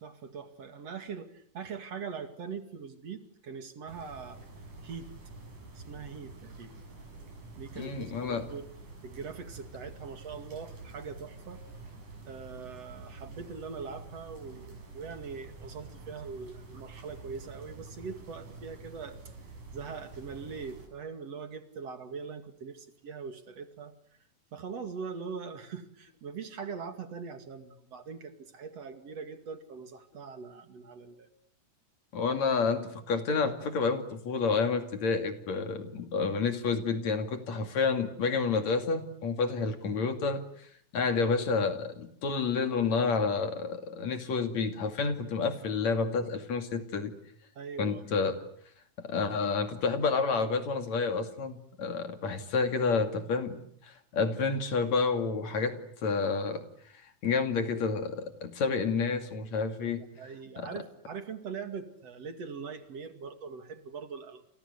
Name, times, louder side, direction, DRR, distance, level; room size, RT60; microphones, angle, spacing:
voice 1, 0.0-4.4 4.8-5.1 5.7-6.7 7.6-8.7 9.0-11.6 12.3-19.2 19.7-23.9 24.5-31.3 47.6-48.1 59.9-64.4, right 5 dB, 55° right, 8 dB, 3.2 m, -42 dB
sound 1, 3.9-20.9, right 3 dB, 70° right, 8.3 m, -48 dB
voice 2, 7.8-8.5 32.1-40.4 40.9-47.1 47.8-48.4 49.0-56.6 57.2-60.0 60.6-60.7, left 4 dB, 60° left, 8 dB, 3.6 m, -29 dB
30.0 x 29.5 x 6.8 m, 0.66 s
omnidirectional pair, 3.6 m